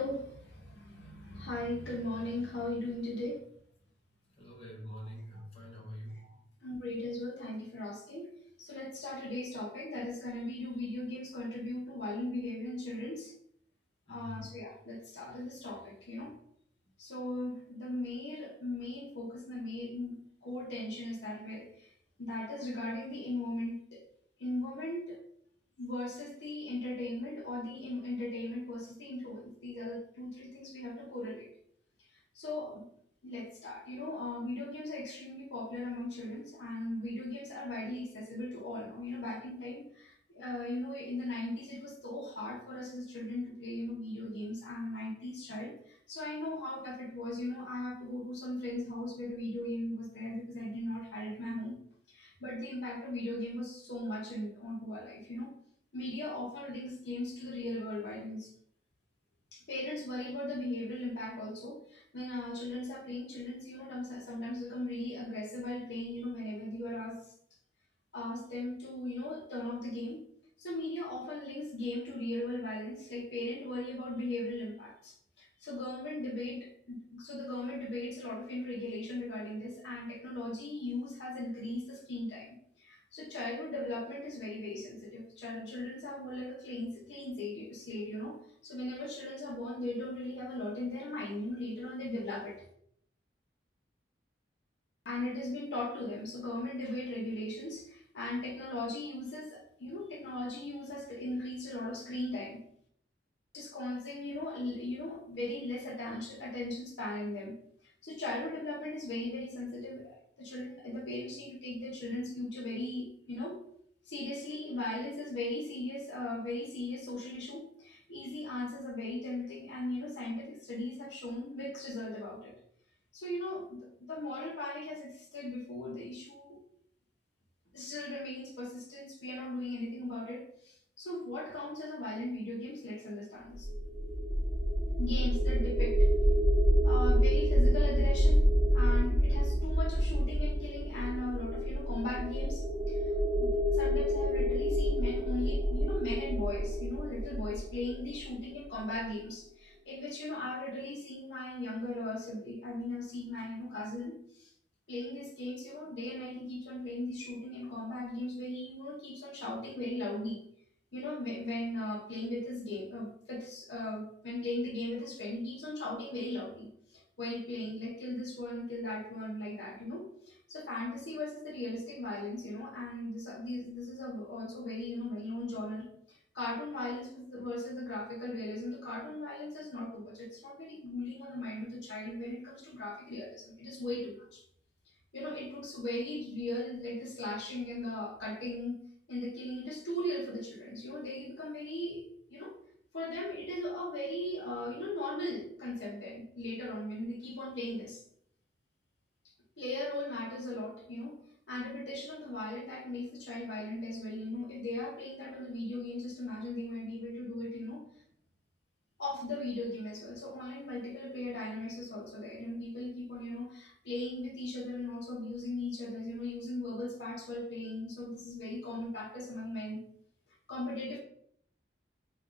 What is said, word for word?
Oh, hi, good morning. How are you doing today? Hello, very good morning. I'm fine. How are you? I'm great as well. Thank you for asking. So let's start today's topic. That is going to be, do video games contribute to violent behavior in children's? Uh, so Mm-hmm. yeah, let's start with this topic. You know, so the main main focus and the main core tension is that way, that is regarding the environment, environment versus the entertainment, or the en- entertainment versus the influence. These are the two three things we have to correlate. So let's start. You know, uh, video games are extremely popular among children, and video games are widely accessible to all now. You know, back in time, uh, you know, in the nineties, it was so hard for us as children to play, you know, video games. I'm a nineties child, so I know how tough it was. You know, I have to go to some friend's house where the video game was there because I did not had it at my home. But the impact of video game was so much in, onto our life. You know, media often links games to the real world violence. Parents worry about the behavioral impact also. When uh, children are playing, children, you know, some- sometimes become really aggressive while playing. You know, whenever you are asked ask them to, you know, turn off the game. So media often links game to real world violence, like parent worry about behavioral impacts. So government debate so the government debates a lot of, you know, regulation regarding this, and technology use has increased the screen time. So childhood development is very very sensitive. Child, children are more like a clean clean slate, slate, you know. So whenever children are born, they don't really have a lot in their mind. You know, later on they develop it, and it has been taught to them. So government debate regulations, and technology uses, you know, technology use has increased a lot of screen time, which is causing, you know, l- you know, very less attention attention span in them. So childhood development is very very sensitive. The children, the parents need to take their children's future very, you know, seriously. Violence is very serious, uh, very serious social issue. Easy answers are very tempting, and you know, scientific studies have shown mixed result about it. So you know, the, the moral panic has existed before. The issue still remains persistent. We are not doing anything about it. So what counts as a violent video games? Let's understand this. Games that depict uh, very physical aggression, and it has too much of shooting and killing, and a lot of, you know, combat games. Sometimes I have literally seen men only, you know, men and boys, you know, little boys playing the shooting and combat games, in which, you know, I've literally seen my younger uh, sibling. I mean, I've seen my, you know, cousin playing these games. You know, day and night he keeps on playing these shooting and combat games where he, you know, keeps on shouting very loudly. You know, whe- when uh, playing with his game, uh, with his, uh, when playing the game with his friend, he keeps on shouting very loudly while playing, like kill this one, kill that one, like that. You know, so fantasy versus the realistic violence. You know, and this uh, these, this is a, also very, you know, well known genre. Cartoon violence versus the, versus the graphical realism. The cartoon violence is not too much. It's not very grueling on the mind of the child. When it comes to graphic realism, it is way too much. You know, it looks very real, like the slashing and the cutting and the killing. It is too real for the children. You know, they become very, you know, for them it is a very, uh, you know, normal concept. Then later on, when they keep on playing this, player role matters a lot. You know, and repetition of the violent act makes the child violent as well. You know, if they are playing that on the video game, just imagine they might be able to do it, you know, of the video game as well. So online multiple player dynamics is also there. You know, people keep on, you know, playing with each other and also abusing each other, you know, using verbal spats while playing. So this is very common practice among men. Competitive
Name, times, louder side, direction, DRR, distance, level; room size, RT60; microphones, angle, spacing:
voice 1, 0.0-3.4 5.0-5.1 6.6-8.3 8.6-13.3 14.1-16.3 17.0-21.9 22.2-24.1 24.4-25.2 25.8-31.5 32.3-32.8 33.2-51.8 52.1-55.5 55.9-58.5 59.5-67.2 68.1-70.2 70.6-88.4 88.6-92.6 95.0-102.6 103.5-107.5 108.0-113.6 114.1-122.5 123.1-126.6 127.7-133.7 135.0-136.1 136.8-143.0 143.4-154.5 154.9-160.4 160.9-166.7 166.9-184.4 185.1-188.7 189.1-192.0 192.3-192.5 192.9-198.0 199.6-201.2 201.5-207.8 209.0-219.8 220.5-221.0, left 1 dB, 75° left, -1 dB, 0.7 m, -38 dB
voice 2, 4.4-6.2 14.1-14.4, equal, 30° left, -3 dB, 0.7 m, -45 dB
sound 1, 133.5-148.6, equal, 35° right, 0.4 m, -28 dB
3.6 x 2.3 x 2.4 m, 0.65 s
head